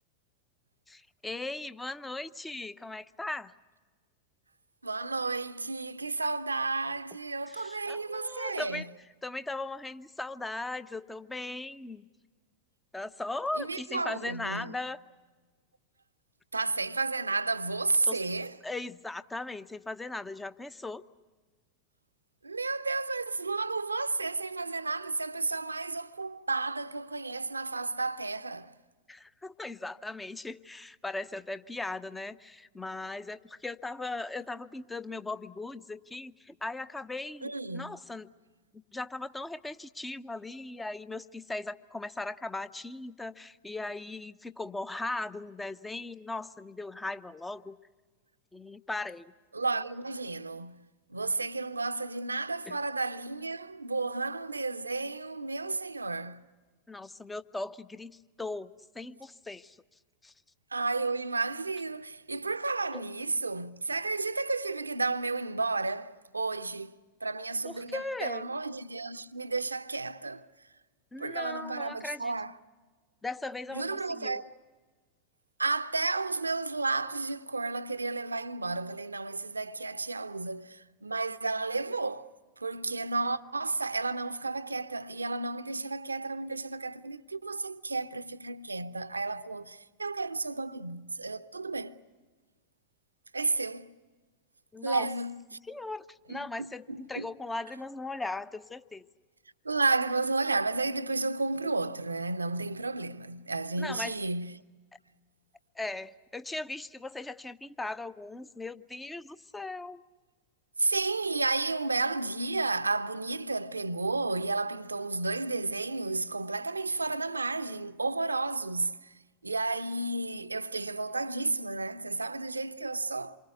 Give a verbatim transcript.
Ei, boa noite! Como é que tá? Boa noite, que saudade. Eu tô bem, e Ah, também, você? também tava morrendo de saudades, eu tô bem. Tá só E me aqui sem fazer conta, nada. tá sem fazer nada Tô s- você? exatamente, sem fazer nada. Já pensou? Meu Deus, mas logo você sem fazer nada, você é a pessoa mais ocupada que eu conheço na face da Terra. Exatamente. Parece até piada, né? Mas é porque eu tava, eu tava pintando meu Bob Goods aqui, aí acabei, nossa, já tava tão repetitivo ali, aí meus pincéis a- começaram a acabar a tinta, e aí ficou borrado no desenho. Nossa, me deu raiva logo e parei. Logo, imagino, você que não gosta de nada fora da linha, borrando um desenho, meu senhor. Nossa, meu toque gritou cem por cento. Ah, eu imagino. E por falar nisso, você acredita que eu tive que dar o meu embora hoje para minha Por sobrinha, pelo quê? amor de Deus, me deixar quieta, porque ela não Não, não parava de acredito. falar? Dessa vez ela Juro pra você, conseguiu. até os meus lápis de cor ela queria levar embora. Eu falei, não, esses daqui a tia usa. Mas ela levou, porque, nossa, ela não ficava quieta. E ela não me deixava quieta, não me deixava quieta. Eu falei, o que você quer para ficar quieta? Aí ela falou, eu quero o seu Bob Goods. Eu, tudo bem, é seu. Leva. Nossa senhora. Não, mas você entregou com lágrimas no olhar, tenho certeza. Lágrimas no olhar, mas aí depois eu compro outro, né? Não tem problema. A Não, mas gente. é, eu tinha visto que você já tinha pintado alguns. Meu Deus do céu. Sim, e aí um belo dia a Bonita pegou e ela pintou uns dois desenhos completamente fora da margem, horrorosos. E aí eu fiquei revoltadíssima, né? Você sabe do jeito que eu sou?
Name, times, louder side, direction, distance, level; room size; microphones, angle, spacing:
voice 1, 0.9-3.5 7.5-8.9 9.2-12.1 12.9-15.0 18.1-18.2 18.6-21.0 29.1-38.3 38.7-47.8 48.5-49.3 52.7-52.8 56.9-59.8 60.2-60.3 62.9-63.0 67.6-68.5 71.1-72.3 73.2-74.4 94.7-95.1 95.7-99.0 103.8-104.2 105.8-110.0, left 2 dB, 10° left, 0.7 m, -38 dB
voice 2, 4.8-8.8 13.6-14.7 16.5-18.6 22.4-28.7 37.4-38.0 49.5-50.8 51.1-56.4 60.7-66.9 67.2-70.5 71.2-72.5 73.7-74.5 75.6-82.3 82.6-91.9 93.3-93.9 94.8-95.4 96.3-97.3 99.6-104.5 110.8-119.0 119.4-123.4, right 3 dB, 80° right, 0.7 m, -32 dB
27.5 x 24.0 x 8.2 m
figure-of-eight pair, 90°, 0 cm